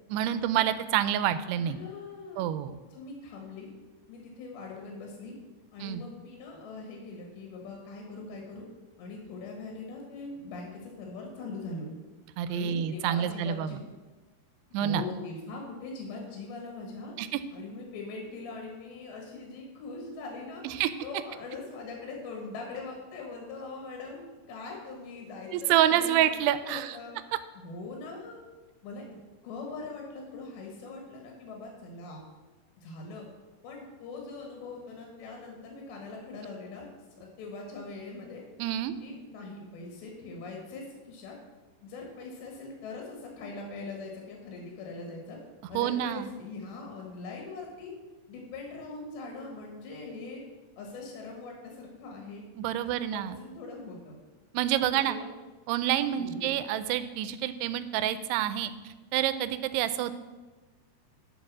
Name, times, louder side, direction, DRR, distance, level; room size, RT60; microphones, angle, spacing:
voice 1, 0.1-1.8 2.4-2.8 5.8-6.0 12.4-13.8 14.7-15.0 17.2-17.4 20.6-20.9 25.5-27.0 38.6-38.9 45.7-46.3 52.6-53.4 54.5-55.2 55.7-60.2, right 11 dB, 85° right, 12 dB, 2.6 m, -28 dB
voice 2, 1.6-2.5 2.9-3.7 4.1-5.3 5.7-8.7 9.0-11.9 12.5-13.8 14.8-17.1 17.5-26.3 26.6-27.1 27.6-28.4 28.8-29.1 29.4-32.2 32.8-33.3 33.6-36.9 37.2-38.4 39.0-41.4 41.8-45.4 45.7-48.0 48.3-50.4 50.8-52.4 52.8-54.1 54.8-55.3 56.1-56.5, left 3 dB, 90° left, 0 dB, 3.8 m, -41 dB
12.5 x 4.7 x 6.1 m, 1.2 s
omnidirectional pair, 4.8 m